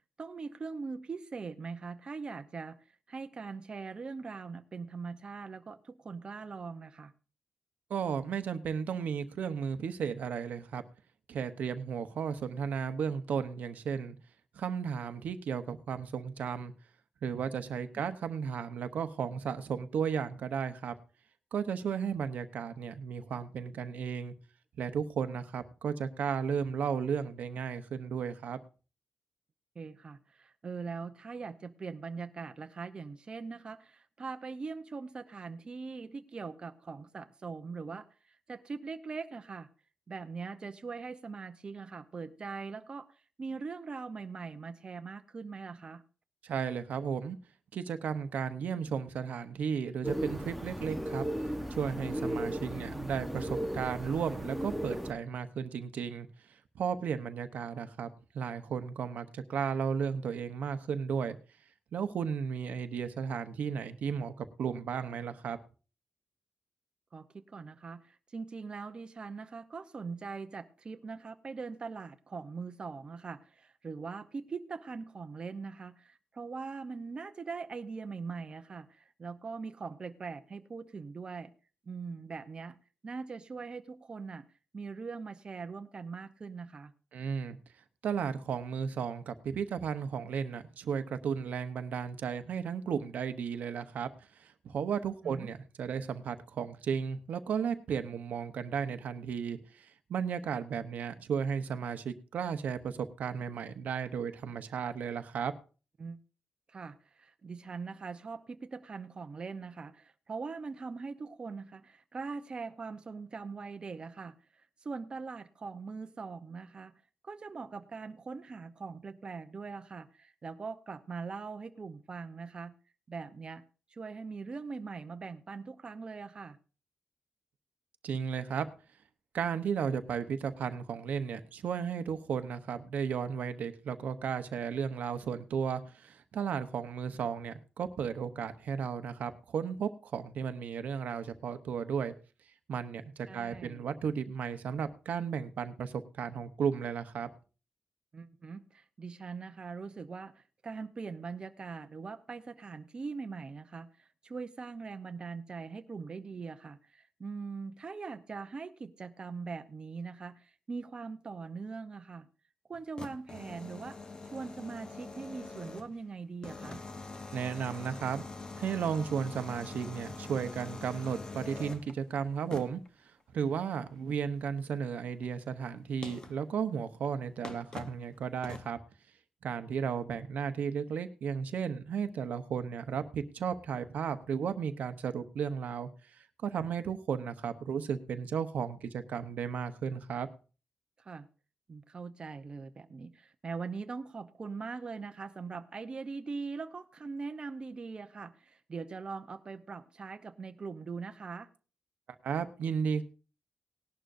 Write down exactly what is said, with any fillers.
ต้องมีเครื่องมือพิเศษไหมคะถ้าอยากจะให้การแชร์เรื่องราวน่ะเป็นธรรมชาติแล้วก็ทุกคนกล้าลองน่ะค่ะก็ไม่จำเป็นต้องมีเครื่องมือพิเศษอะไรเลยครับแค่เตรียมหัวข้อสนทนาเบื้องต้นอย่างเช่นคำถามที่เกี่ยวกับความทรงจำหรือว่าจะใช้การ์ดคำถามแล้วก็ของสะสมตัวอย่างก็ได้ครับก็จะช่วยให้บรรยากาศเนี่ยมีความเป็นกันเองและทุกคนนะครับก็จะกล้าเริ่มเล่าเรื่องได้ง่ายขึ้นด้วยครับ โอเคค่ะเออแล้วถ้าอยากจะเปลี่ยนบรรยากาศล่ะคะอย่างเช่นนะคะพาไปเยี่ยมชมสถานที่ที่เกี่ยวกับของสะสมหรือว่าจัดทริปเล็กๆอะค่ะแบบเนี้ยจะช่วยให้สมาชิกอะค่ะเปิดใจแล้วก็มีเรื่องราวใหม่ๆมาแชร์มากขึ้นไหมล่ะคะใช่เลยครับผมกิจกรรมการเยี่ยมชมสถานที่หรือจะเป็นทริปเล็กๆครับช่วยให้สมาชิกเนี่ยได้ประสบการณ์ร่วมแล้วก็เปิดใจมากขึ้นจริงๆพอเปลี่ยนบรรยากาศนะครับหลายคนก็มักจะกล้าเล่าเรื่องตัวเองมากขึ้นด้วยแล้วคุณมีไอเดียสถานที่ไหนที่เหมาะกับกลุ่มบ้างไหมล่ะครับ ขอคิดก่อนนะคะจริงๆแล้วดิฉันนะคะก็สนใจจัดทริปนะคะไปเดินตลาดของมือสองอะค่ะหรือว่าพิพิธภัณฑ์ของเล่นนะคะเพราะว่ามันน่าจะได้ไอเดียใหม่ๆอะค่ะแล้วก็มีของแปลกๆให้พูดถึงด้วยอืมแบบเนี้ยน่าจะช่วยให้ทุกคนน่ะมีเรื่องมาแชร์ร่วมกันมากขึ้นนะคะอืมตลาดของมือสองกับพิพิธภัณฑ์ของเล่นน่ะช่วยกระตุ้นแรงบันดาลใจให้ทั้งกลุ่มได้ดีเลยละครับเพราะว่าทุกคอืม นเนี่ยจะได้สัมผัสของจริงแล้วก็แลกเปลี่ยนมุมมองกันได้ในทันทีบรรยากาศแบบเนี้ยช่วยให้สมาชิกกล้าแชร์ประสบการณ์ใหม่ๆได้โดยธรรมชาติเลยละครับ อืมค่ะดิฉันนะคะชอบพิพิธภัณฑ์ของเล่นนะคะเพราะว่ามันทำให้ทุกคนนะคะกล้าแชร์ความทรงจำวัยเด็กอะค่ะส่วนตลาดของมือสองนะคะก็จะเหมาะกับการค้นหาของแปลกๆด้วยอะค่ะแล้วก็กลับมาเล่าให้กลุ่มฟังนะคะแบบเนี้ยช่วยให้มีเรื่องใหม่ๆมาแบ่งปันทุกครั้งเลยอะค่ะจริงเลยครับการที่เราจะไปพิพิธภัณฑ์ของเล่นเนี่ยช่วยให้ทุกคนนะครับได้ย้อนวัยเด็กแล้วก็กล้าแชร์เรื่องราวส่วนตัวตลาดของมือสองเนี่ยก็เปิดโอกาสให้เรานะครับค้นพบของที่มันมีเรื่องราวเฉพาะตัวด้วยมันเนี่ยจะใช่ กลายเป็นวัตถุดิบใหม่สำหรับการแบ่งปันประสบการณ์ของกลุ่มเลยล่ะครับ อือฮึดิฉันนะคะรู้สึกว่าการเปลี่ยนบรรยากาศหรือว่าไปสถานที่ใหม่ๆนะคะช่วยสร้างแรงบันดาลใจให้กลุ่มได้ดีอะค่ะอืมถ้าอยากจะให้กิจกรรมแบบนี้นะคะมีความต่อเนื่องอะค่ะควรจะวางแผนหรือว่าชวนสมาชิกให้มีส่วนร่วมยังไงดีอะคะแนะนำนะครับให้ลองชวนสมาชิกเนี่ยช่วยกันกำหนดปฏิทินกิจกรรมครับผมหรือว่าเวียนกันเสนอไอเดียสถานที่แล้วก็หัวข้อในแต่ละครั้งเนี่ยก็ได้ครับการที่เราแบ่งหน้าที่เล็กๆอย่างเช่นให้แต่ละคนเนี่ยรับผิดชอบถ่ายภาพหรือว่ามีการสรุปเรื่องราวก็ทำให้ทุกคนนะครับรู้สึกเป็นเจ้าของกิจกรรมได้มากขึ้นครับค่ะอืมเข้าใจเลยแบบนี้แหมวันนี้ต้องขอบคุณมากเลยนะคะสำหรับไอเดียดีๆแล้วก็คำแนะนำดีๆอะค่ะเดี๋ยวจะลองเอาไปปรับใช้กับในกลุ่มดูนะคะครับยินดี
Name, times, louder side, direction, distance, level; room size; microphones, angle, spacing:
voice 1, 0.2-2.8 3.1-7.1 29.7-39.7 40.1-43.1 43.4-46.0 67.1-81.5 81.9-84.5 84.7-86.9 95.2-95.5 106.0-106.2 106.7-116.9 117.2-122.8 123.1-123.6 123.9-126.6 143.3-143.8 148.1-162.3 162.7-164.0 164.3-166.9 191.0-191.3 191.7-201.5, right 4 dB, 35° right, 0.7 m, -42 dB
voice 2, 7.9-10.8 11.3-14.2 14.5-16.7 17.2-20.9 21.5-24.3 24.8-28.6 46.4-47.4 47.7-51.2 51.7-56.3 56.7-58.1 58.3-61.4 61.9-65.6 87.1-87.6 88.0-94.1 94.4-105.5 128.0-128.7 129.3-142.1 142.7-147.3 167.3-168.2 168.6-172.8 173.3-178.8 179.4-190.3 202.2-203.0, right 7 dB, 85° right, 0.9 m, -34 dB
sound 1, 50.0-55.1, equal, ahead, 1.0 m, -36 dB
sound 2, 162.7-166.0 166.4-171.9 172.5-172.9 175.2-175.3 176.0-176.4 177.0-177.1 177.4-178.0 178.4-178.7, left 3 dB, 30° left, 1.0 m, -44 dB
18.5 x 11.5 x 2.6 m
wide cardioid pair, 140°, 3 cm